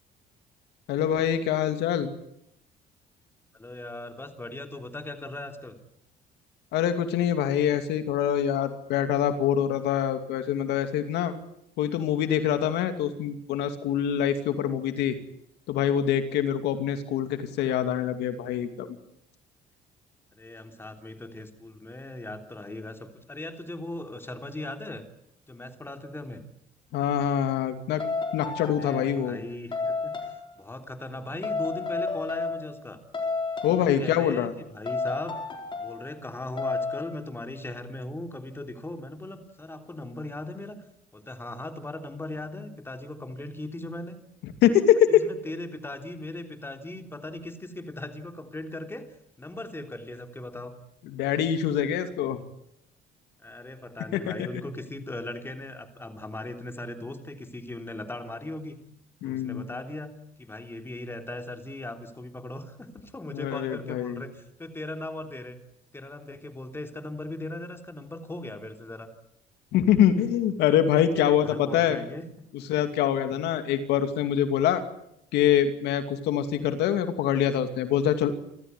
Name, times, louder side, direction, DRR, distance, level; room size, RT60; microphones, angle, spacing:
voice 1, 0.9-2.1 6.7-11.3 11.8-15.2 15.7-18.9 26.9-28.0 28.3-29.4 33.6-34.5 44.4-45.2 51.1-52.4 54.1-54.5 59.2-59.6 63.3-64.2 69.7-72.0 72.7-74.8 75.3-78.3, left 10 dB, 85° left, 8 dB, 2.6 m, -24 dB
voice 2, 3.5-5.8 20.3-25.0 25.5-26.4 28.8-30.1 30.5-33.0 33.8-35.4 35.8-40.8 41.1-44.2 45.1-49.1 49.4-50.7 53.4-58.8 59.2-60.1 60.4-65.6 65.9-69.1 70.9-72.2 73.2-73.4, left 1 dB, 15° left, 6 dB, 3.3 m, -38 dB
sound 1, 27.0-27.2 28.0-29.3 29.7-30.4 31.4-32.9 33.1-34.0 34.9-36.0 36.6-37.2, left 4 dB, 30° left, 4.3 m, -31 dB
28.5 x 14.5 x 9.7 m, 0.76 s
cardioid pair, 110°, 17 cm